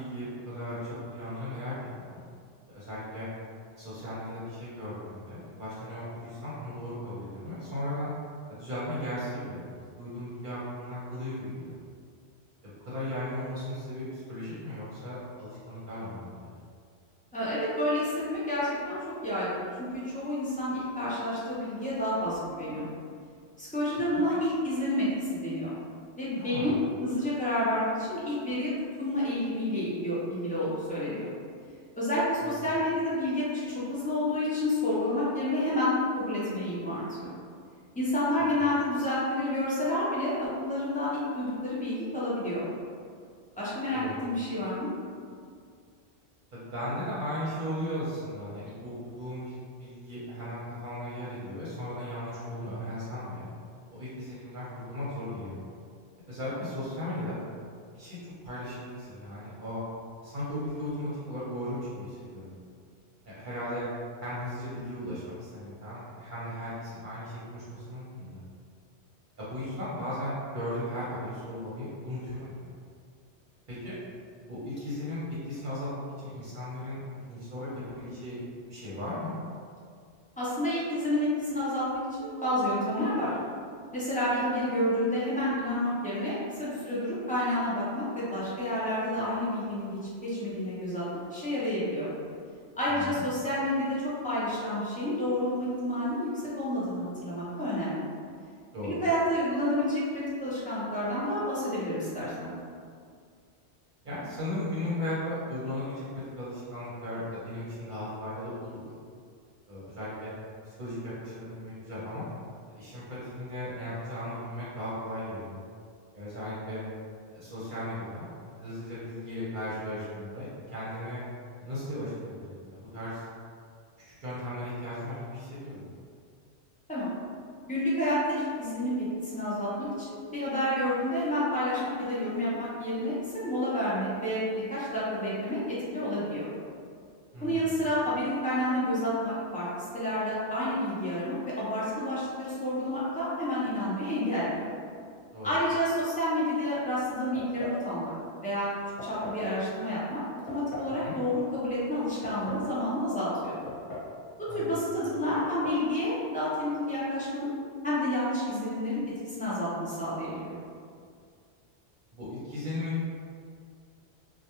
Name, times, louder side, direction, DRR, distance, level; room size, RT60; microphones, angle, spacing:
voice 1, 0.0-2.2 2.7-3.3 3.8-8.1 8.5-11.8 12.6-16.5 26.4-26.8 32.4-32.6 43.9-44.2 46.5-53.5 53.9-55.6 56.3-57.4 57.9-59.8 60.2-62.5 63.3-63.8 64.2-68.4 69.4-72.6 73.7-73.9 74.4-75.9 76.2-78.4 78.6-79.3 92.9-93.2 98.7-99.0 104.0-108.9 109.7-110.3 110.6-112.3 112.7-115.6 116.1-116.8 117.3-121.2 121.6-123.2 124.1-125.9 137.3-137.9 145.3-145.6 151.0-151.1 154.5-154.8 162.1-163.0, left 1 dB, 50° right, -10 dB, 0.7 m, -36 dB
voice 2, 17.3-19.6 20.0-22.9 23.6-25.8 26.2-28.7 29.0-31.3 32.0-37.3 37.9-42.7 43.6-44.9 80.4-83.3 83.9-91.0 91.3-92.1 92.7-94.0 94.2-98.0 98.8-102.5 126.9-127.1 127.7-134.4 134.7-136.4 137.4-144.7 145.4-148.1 148.4-148.7 149.0-150.2 150.5-153.6 154.4-157.5 157.8-160.5, left 1 dB, 15° left, -9 dB, 0.3 m, -29 dB
sound 1, 147.4-147.8 149.0-149.5 150.5-151.0 152.0-152.7 153.7-154.2 154.4-154.5 155.4-155.8, left 2 dB, 50° left, 1.0 m, -39 dB
2.2 x 2.2 x 2.8 m, 2.2 s
omnidirectional pair, 1.2 m